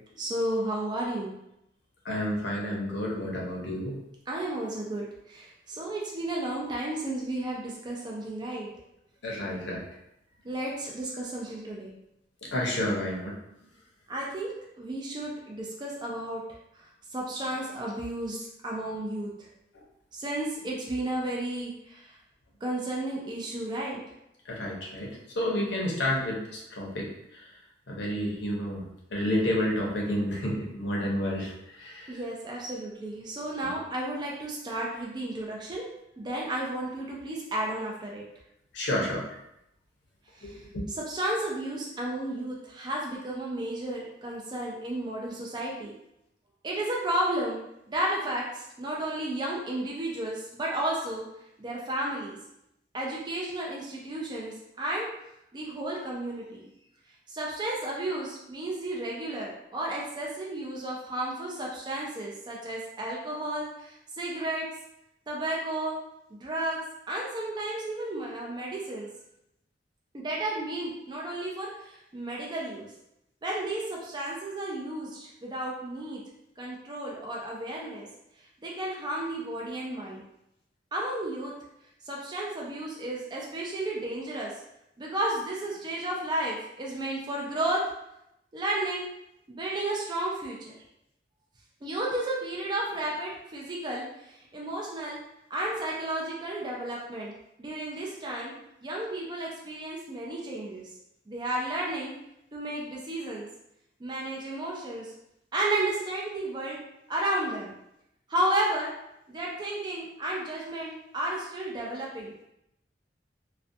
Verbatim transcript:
So, how are you? I am fine, I'm good. What about you? I am also good. So, it's been a long time since we have discussed something, right? Right, right. Let's discuss something today. Uh, sure, why not? I think we should discuss about substance abuse among youth since it's been a very concerning issue, right? Right, right. So we can start with this topic, a very, you know, relatable topic in modern world. Yes, absolutely. So now I would like to start with the introduction. Then I want you to please add on after it. Sure, sure. Substance abuse among youth has become a major concern in modern society. It is a problem that affects not only young individuals but also their families, educational institutions, and the whole community. Substance abuse means the regular or excessive use of harmful substances such as alcohol, cigarettes, tobacco, drugs, and sometimes even me- uh, medicines that are meant not only for medical use. When these substances are used without need, control, or awareness, they can harm the body and mind. Among youth, substance abuse is especially dangerous because this stage of life is meant for growth, learning, building a strong future. Youth is a period of rapid physical, emotional, and psychological development. During this time, young people experience many changes. They are learning to make decisions, manage emotions, and understand the world around them. However, their thinking and judgment are still developing.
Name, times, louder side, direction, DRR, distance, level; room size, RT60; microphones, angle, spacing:
voice 1, 0.2-1.3 4.3-8.7 10.4-11.9 14.1-16.4 16.7-19.5 20.1-22.2 22.6-24.0 32.0-38.3 40.3-45.9 46.6-47.6 47.9-51.3 51.6-52.4 52.9-55.1 55.5-56.6 57.3-64.7 65.3-66.0 66.3-69.1 70.1-72.9 73.4-76.2 76.6-78.1 78.6-80.2 80.9-81.5 82.0-84.5 85.0-87.9 88.5-89.1 89.5-90.8 91.8-95.2 95.5-97.3 97.6-98.5 98.8-100.9 101.3-102.1 102.5-103.5 104.0-105.1 105.5-106.8 107.1-107.7 108.3-108.9 109.3-112.3, right 1 dB, 25° right, -3 dB, 0.4 m, -33 dB
voice 2, 2.0-4.0 9.2-9.8 12.5-13.3 24.5-25.1 25.3-27.1 27.4-27.5 27.9-31.5 31.8-32.2 38.7-39.2 40.4-40.8, left 1 dB, 85° left, -2 dB, 0.7 m, -30 dB
2.3 x 2.2 x 2.6 m, 0.82 s
head